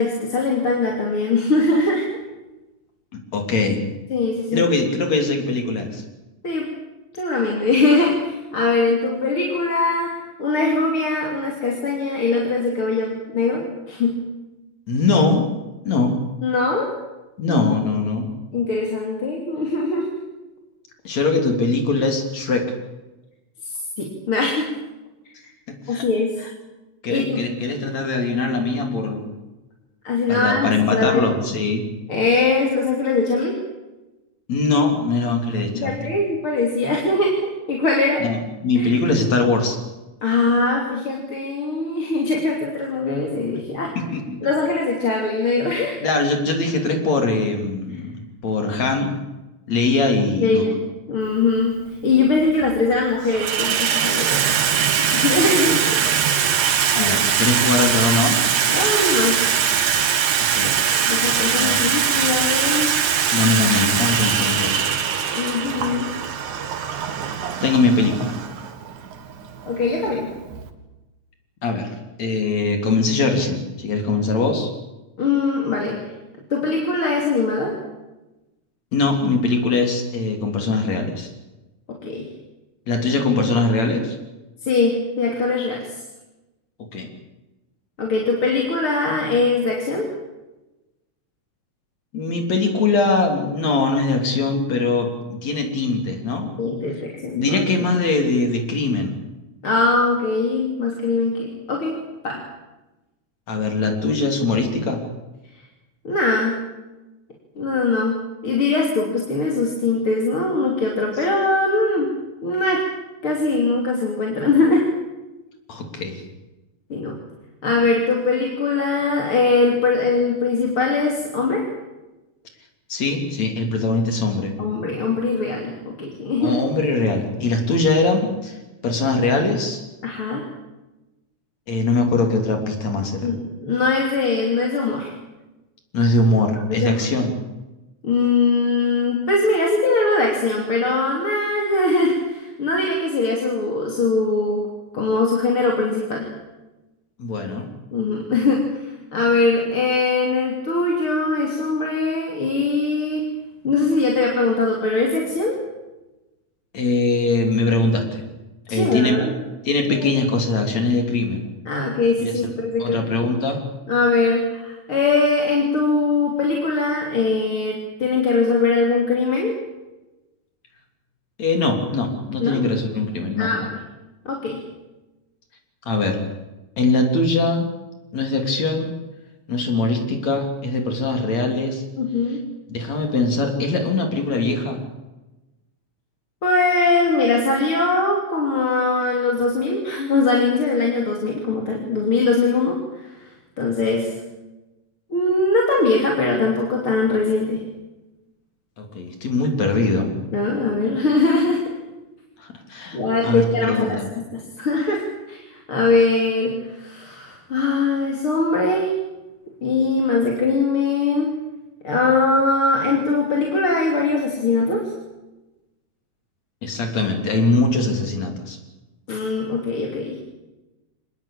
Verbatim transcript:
Es- Sale en tanga también. Ok. Sí, sí, Creo sí. que, creo que ya sé qué película es. Sí, seguramente. A ver, en tu película, una es rubia, una es castaña y la otra es de cabello negro. No, no, ¿No? no, no, no. Interesante. Yo creo que tu película es Shrek. Sí. Así es. ¿Querés, Y querés- querés tratar de adivinar la mía por, así para, para más, a ver, empatarlo? Sí. ¿es Los Ángeles de Charlie? No, no es Los Ángeles de Charlie. Fíjate, sí parecía. ¿Y cuál era? No, mi película es Star Wars. Ah, fíjate. Llegaste a tres mujeres y dije, ah, Los Ángeles de Charlie, negro. Claro, yo, yo te dije tres por, em, por Han, Leia y Bella. Luke. Ujú. Y yo pensé que las tres eran mujeres, por eso dije, negro. A ver, ¿querés jugar otro no? Vámonos. Ok. Deja pensar en películas. No, no, no, no, déjame pensar un poco. Ujú. Tengo mi película. Ok, yo también. A ver, eh, comencé yo recién. Si quieres comenzar vos. Mm, vale. ¿Tu película es animada? No, mi película es eh, con personas reales. Ok. ¿La tuya es con personas reales? Sí, de actores reales. Ok. Ok, ¿tu película es de acción? Mi película, no, no es de acción, pero tiene tintes, ¿no? Sí, desde acción. Diría que es Ok. más de, de, de crimen. Ah, ok. Más crimen que. Ok, va. A ver, ¿la tuya es humorística? Nah, no, no, no. Y dirías tú, pues tiene sus tintes, ¿no? Uno que otro, pero mm, nah, casi nunca se encuentran. Ok. Sí, no. A ver, tu película, el, per- el principal es hombre. Sí, sí, el protagonista es hombre. Hombre, hombre real. Ok. Ho- Hombre real. ¿Y las tuyas eran personas reales? Ajá. Eh, no me acuerdo qué otra pista más era. No es de, no es de humor. No es de humor, No es es de de humor. acción. Mm, pues mira, sí tiene algo de acción, pero nah, no diría que sería su, su, como su género principal. Bueno, Ujú. A ver, en el tuyo es hombre y no sé si ya te había preguntado, pero ¿es de acción? eh, me preguntaste. Sí, Eh, tiene, ¿verdad? tiene pequeñas cosas de acciones de crimen. Ah, ok, sí, Voy a sí, hacer pues de otra crimen. pregunta. A ver, eh, en tu película eh, tienen que resolver algún crimen, Eh, no, no, no tiene ¿no? que resolver un crimen, no. Ah, vale. Ok. A ver, en la tuya no es de acción, no es humorística, es de personas reales. Ujú. Déjame pensar, ¿es la- una película vieja? Pues mira, salió como en los dos mil, o sea, al inicio del año dos mil como tal, dos mil, dos mil uno. Entonces, mm, no tan vieja, pero tampoco tan reciente. Ok, estoy muy perdido. ¿No? A ver. Ya A te ver tu esperamos a las pregunta. pistas. A ver. Ah, es hombre y más de crimen. Ah, ¿en tu película hay varios asesinatos? Exactamente, hay muchos asesinatos. Mm, ok, ok.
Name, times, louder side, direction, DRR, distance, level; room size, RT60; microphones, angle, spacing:
voice 1, 0.0-2.1 4.1-4.6 5.1-5.2 6.4-6.7 7.1-10.1 10.4-14.2 16.4-16.9 17.5-17.7 18.5-20.2 23.6-23.7 24.0-24.7 25.9-26.3 27.1-27.4 30.0-31.2 32.1-33.6 35.7-38.2 38.8-38.9 40.2-43.9 44.4-46.0 50.4-54.4 54.8-55.8 56.4-56.6 57.0-57.3 58.7-59.5 60.6-62.9 65.3-66.1 69.7-70.3 75.2-76.0 76.5-77.7 81.9-82.3 84.6-85.9 88.0-90.1 96.6-97.6 99.6-102.0 102.2-102.4 106.0-106.6 107.6-112.1 112.4-112.8 113.2-114.9 116.9-117.2 117.6-121.7 124.6-126.6 130.0-130.4 133.2-135.1 136.7-137.0 138.0-144.7 144.9-146.3 147.9-153.2 153.6-155.6 158.7-159.3 159.9-160.1 161.7-163.0 163.9-169.6 172.4-172.6 173.4-173.7 174.3-174.6 182.0-182.4 186.4-193.2 193.6-194.1 195.1-197.6 200.3-201.6 202.9-204.0 204.3-209.0 209.6-211.3 211.8-214.9 219.1-220.3, left 3 dB, 45° left, 0 dB, 3.8 m, -21 dB
voice 2, 3.1-3.8 4.5-6.0 14.9-15.5 15.8-16.2 17.4-18.3 21.0-22.6 25.7-26.1 27.0-29.3 30.3-31.9 34.5-36.1 38.2-39.8 44.0-44.4 46.0-49.1 49.7-50.7 56.9-58.5 60.5-60.7 61.6-61.8 63.3-64.9 67.6-68.4 71.6-71.9 72.2-74.7 78.9-81.3 82.9-84.2 86.9-87.1 92.1-95.1 95.4-96.5 97.4-99.2 103.5-105.0 115.7-116.2 122.9-124.5 126.4-128.6 128.8-129.8 131.7-133.3 135.9-137.3 147.2-147.7 156.7-158.2 158.7-159.2 159.6-161.4 162.2-162.4 162.8-163.6 171.4-173.5 175.9-176.2 176.8-177.7 178.1-178.9 179.5-181.8 182.7-184.8 198.8-200.1 202.4-204.1 216.6-218.6, left 3 dB, 60° left, 4 dB, 4.5 m, -21 dB
Water tap faucet / Sink (filling or washing), 51.3-51.4 52.4-52.8 53.1-70.7, right 8 dB, 75° right, 3.2 m, -21 dB
26.0 x 20.0 x 8.8 m, 1.1 s
omnidirectional pair, 3.5 m